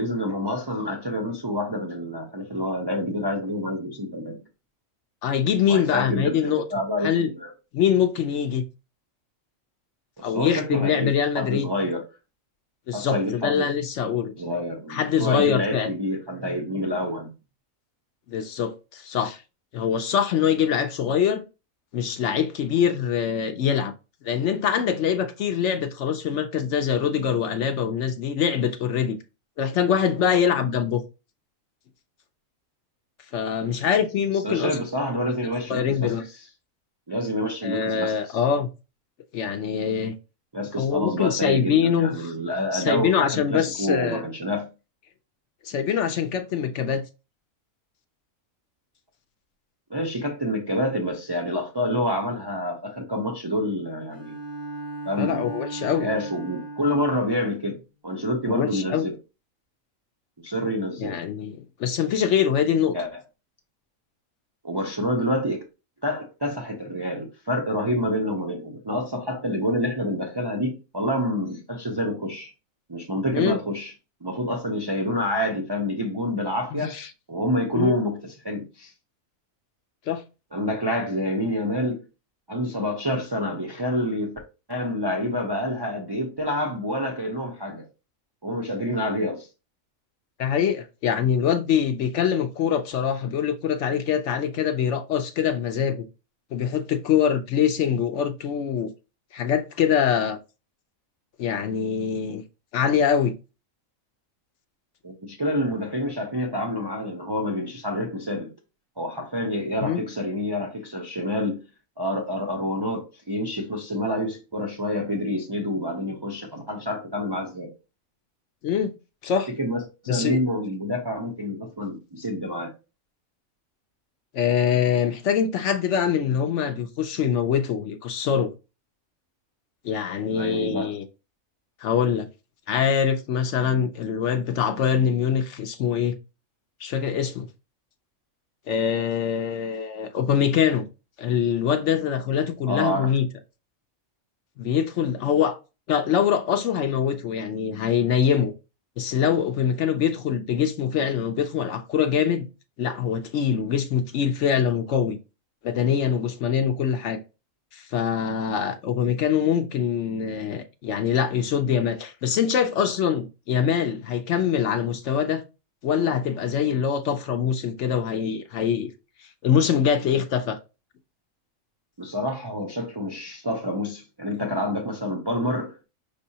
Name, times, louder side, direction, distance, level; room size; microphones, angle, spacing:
voice 1, 0.0-4.4 5.7-7.5 10.2-12.0 12.9-13.7 14.4-17.3 33.6-33.7 34.4-36.1 37.1-38.1 40.5-44.7 49.9-54.4 55.0-55.5 55.8-57.8 58.0-59.1 60.4-61.2 62.9-63.2 64.6-65.6 66.0-72.5 72.9-73.9 74.2-77.0 77.3-78.9 80.5-82.0 82.5-84.4 84.7-87.9 88.4-89.5 105.0-108.5 109.0-111.6 112.0-117.7 119.6-122.7 130.3-130.9 142.7-143.1 172.0-175.8, equal, 35° right, 0.4 m, -27 dB
voice 2, 5.2-6.7 7.0-7.3 7.7-8.6 10.2-11.7 12.9-14.3 14.9-15.9 18.3-19.4 19.7-21.4 21.9-23.9 24.2-29.2 29.6-31.0 33.3-34.8 35.7-36.2 37.6-38.7 39.3-40.2 40.8-42.3 42.7-44.2 45.6-47.0 55.2-56.1 58.5-59.1 61.0-63.0 73.3-73.6 76.7-77.1 77.7-77.9 80.1-80.2 90.4-96.1 96.5-98.9 99.3-100.4 101.4-102.4 102.7-103.3 109.8-110.0 118.6-118.9 119.2-119.5 120.1-120.4 124.3-128.5 129.8-131.0 131.8-132.3 132.7-136.2 136.8-137.5 138.7-140.9 141.2-143.3 144.6-145.6 145.9-148.5 149.0-152.5 152.8-155.2 155.6-157.2 157.7-165.4 165.8-168.9 169.4-170.6, left 8 dB, 70° left, 0.8 m, -24 dB
Bowed string instrument, 54.1-57.2, right 2 dB, 40° left, 1.0 m, -36 dB
5.4 x 3.4 x 2.7 m
omnidirectional pair, 1.4 m